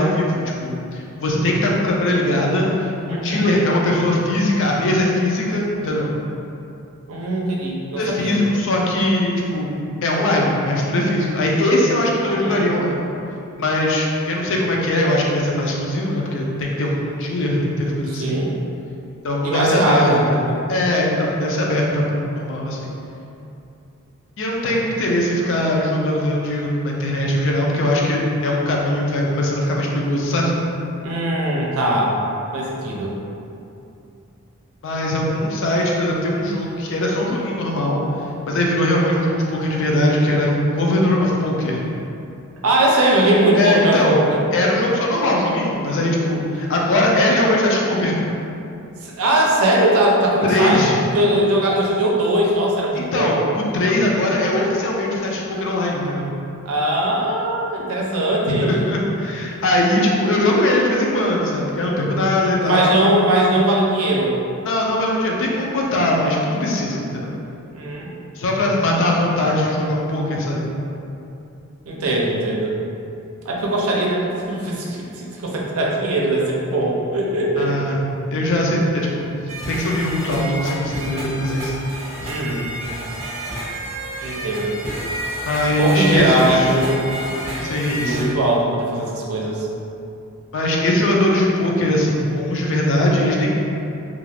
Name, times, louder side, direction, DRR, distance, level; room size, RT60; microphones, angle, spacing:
voice 1, 0.0-6.1 8.0-9.7 10.0-13.0 13.6-18.4 19.2-20.4 20.7-22.9 24.4-30.5 34.8-38.0 38.5-41.9 43.5-44.2 44.5-48.2 50.4-51.0 52.9-56.3 58.5-62.9 64.6-67.3 68.4-70.7 77.6-78.0 78.3-79.2 79.7-81.7 85.5-86.7 87.6-88.4 90.5-93.5, left 1 dB, 60° left, -2 dB, 0.5 m, -20 dB
voice 2, 3.1-3.6 7.1-8.4 12.2-12.7 18.1-18.5 19.4-20.7 31.0-32.1 32.5-33.1 42.6-44.4 49.0-50.8 51.1-53.4 56.6-58.9 62.3-64.4 67.7-68.1 71.9-72.8 73.4-77.7 82.2-82.7 84.2-84.8 85.8-87.3 87.9-89.7, right 1 dB, 75° right, -2 dB, 0.5 m, -20 dB
sound 1, 79.5-88.2, equal, 30° right, 0.8 m, -30 dB
2.4 x 2.3 x 3.3 m, 2.7 s
head